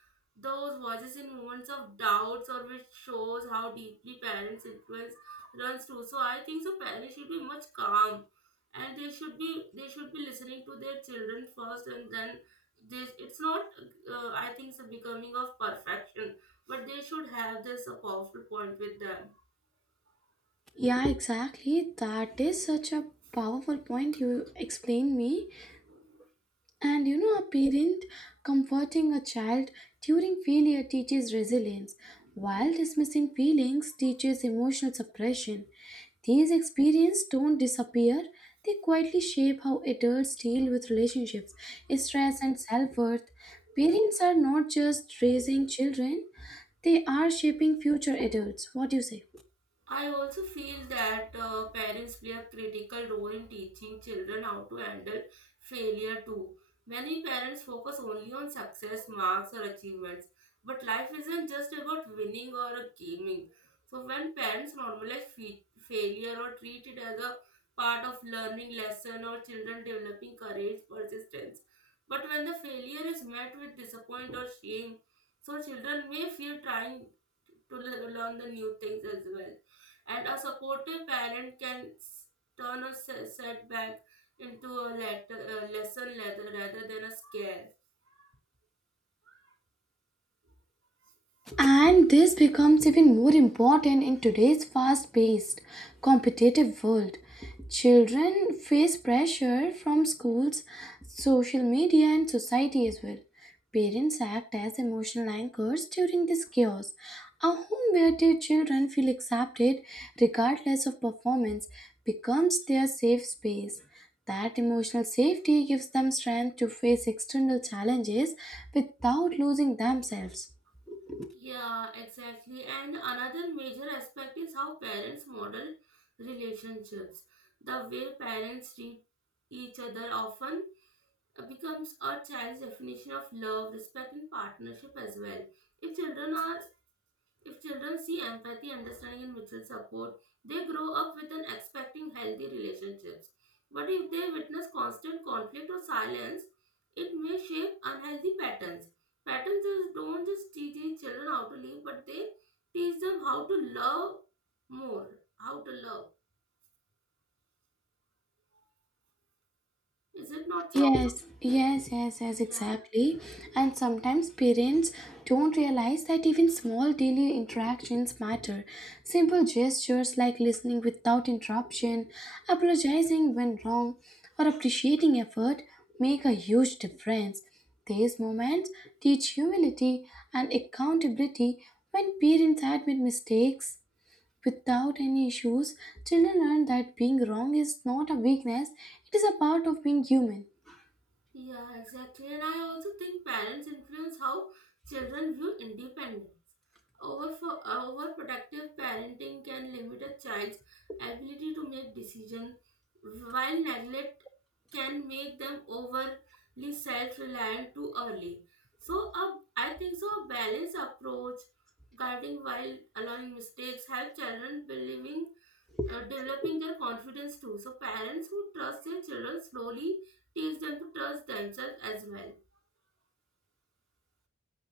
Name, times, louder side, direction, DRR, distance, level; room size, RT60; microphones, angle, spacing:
voice 1, 0.4-8.2 8.7-12.4 12.8-16.3 16.7-19.3 25.9-26.2 32.2-32.4 43.7-43.8 49.9-56.5 56.9-60.2 60.6-63.4 63.9-65.6 65.9-67.4 67.8-71.5 72.1-75.0 75.5-77.1 77.7-79.5 79.8-81.9 82.6-83.9 84.4-87.7 88.2-88.3 89.3-89.4 91.5-91.6 121.3-125.7 126.2-127.1 127.6-129.0 129.5-130.7 131.3-135.5 135.8-136.6 137.4-140.1 140.4-143.2 143.7-146.4 147.0-148.8 149.3-152.3 152.7-154.2 154.7-156.0 160.1-160.9 162.4-162.8 191.3-196.3 197.0-202.5 203.0-204.1 204.7-206.2 206.6-208.4 208.8-211.4 211.9-215.3 215.9-220.0 220.4-222.4, right 2 dB, 65° right, 5 dB, 4.4 m, -37 dB
voice 2, 20.7-23.0 23.3-25.7 26.8-38.3 38.6-49.2 91.5-113.7 114.3-120.5 120.9-121.3 160.7-161.1 161.4-173.9 174.4-175.6 176.0-177.3 177.9-181.5 181.9-183.5 184.4-190.7, right 2 dB, ahead, 4 dB, 1.5 m, -27 dB
17.5 x 7.8 x 2.9 m, 0.26 s
head